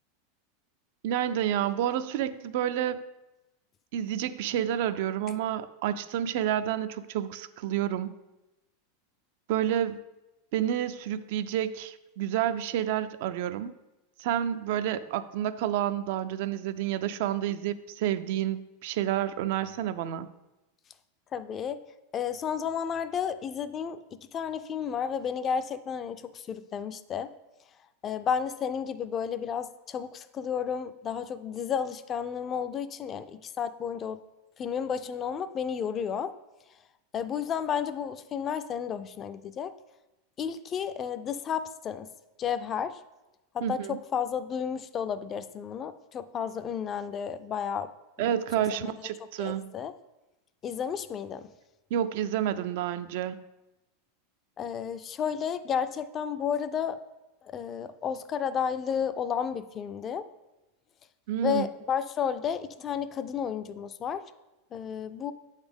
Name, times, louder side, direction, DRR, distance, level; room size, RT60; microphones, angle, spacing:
voice 1, 1.0-3.0 3.9-8.1 9.5-10.0 10.5-13.7 14.2-20.3 43.6-44.0 48.2-49.8 51.9-53.4 61.3-61.7, right 10 dB, 65° right, 13 dB, 0.3 m, -29 dB
voice 2, 21.3-21.8 22.1-24.0 24.3-27.3 28.0-34.2 34.6-36.3 37.1-39.7 40.4-42.1 42.4-43.0 43.5-47.9 48.6-48.9 49.4-49.9 50.6-51.4 54.6-57.0 57.5-60.3 61.4-64.2 64.7-65.3, left 7 dB, 30° left, 12 dB, 0.3 m, -32 dB
7.8 x 4.0 x 3.5 m, 0.99 s
supercardioid pair, 125°, 0 cm